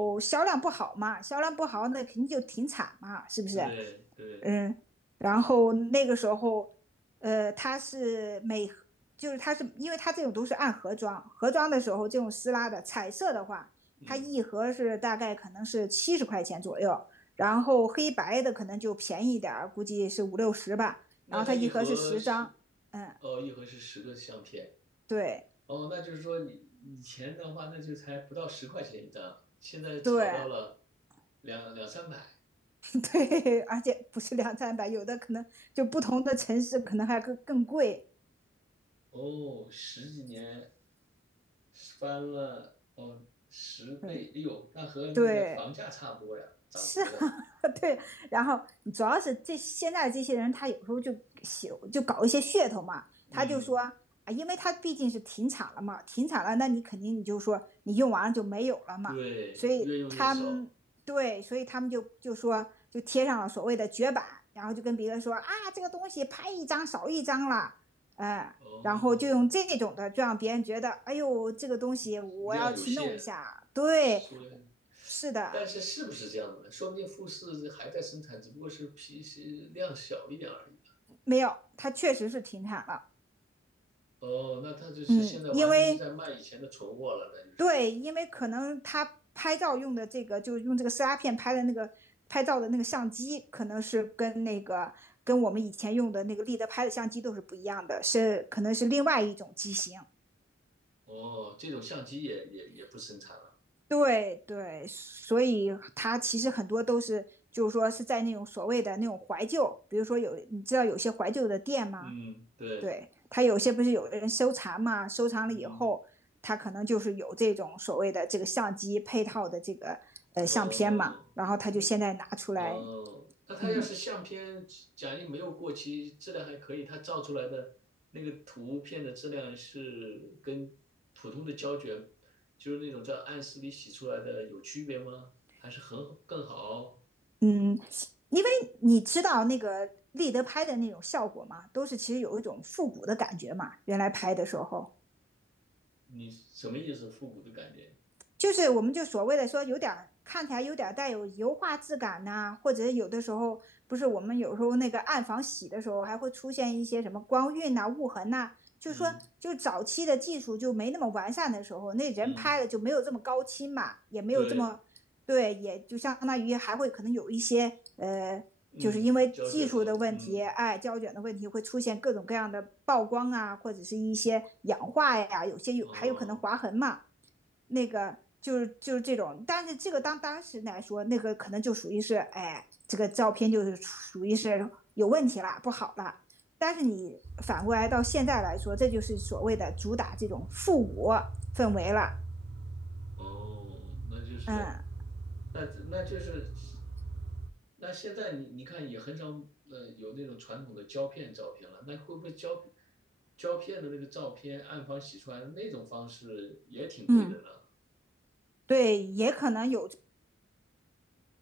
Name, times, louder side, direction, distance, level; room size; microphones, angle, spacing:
voice 1, 0.0-3.7 4.4-4.7 5.2-6.6 7.2-8.8 9.2-13.7 14.1-17.0 17.4-21.0 21.3-22.5 22.9-23.1 25.1-25.4 30.0-30.4 32.8-38.0 44.0-44.2 45.2-45.6 46.8-53.0 53.3-53.9 54.3-59.1 59.6-59.9 60.2-60.7 61.1-62.7 62.9-67.7 68.2-68.5 68.8-73.5 73.8-74.2 75.1-75.5 81.3-83.0 85.1-86.0 87.6-89.1 89.4-91.9 92.3-94.9 95.3-100.0 103.9-107.2 107.5-112.1 112.8-113.0 113.3-116.0 116.4-120.0 120.3-122.8 123.6-123.8 137.4-139.9 140.1-144.9 148.4-153.6 153.9-158.5 158.8-159.1 159.4-164.7 165.3-167.7 168.0-168.4 168.8-177.0 177.7-178.2 178.4-182.6 182.9-184.7 185.0-186.1 186.6-191.3 191.5-192.1 194.5-194.8 207.1-207.4 208.7-209.9, right 2 dB, 10° right, 0.5 m, -30 dB
voice 2, 3.5-4.5 14.0-14.3 21.3-22.5 23.2-24.7 25.7-30.7 31.4-32.3 39.1-40.7 41.7-42.7 43.0-43.2 43.5-47.2 53.3-53.7 59.1-60.6 68.6-69.3 72.4-73.2 74.0-75.2 75.5-80.8 84.2-87.6 101.1-103.5 112.0-112.9 115.5-115.9 120.4-121.2 121.7-121.9 122.6-127.7 128.1-130.7 131.2-135.3 135.6-137.0 146.1-147.9 158.9-159.2 162.2-162.5 164.3-164.7 168.7-169.1 169.3-170.5 175.8-176.4 193.2-194.7 195.5-196.8 197.8-202.7 203.4-207.5, right 1 dB, 40° right, 1.5 m, -40 dB
sound 1, 187.2-197.5, right 3 dB, 60° right, 0.7 m, -39 dB
6.2 x 4.1 x 5.0 m
head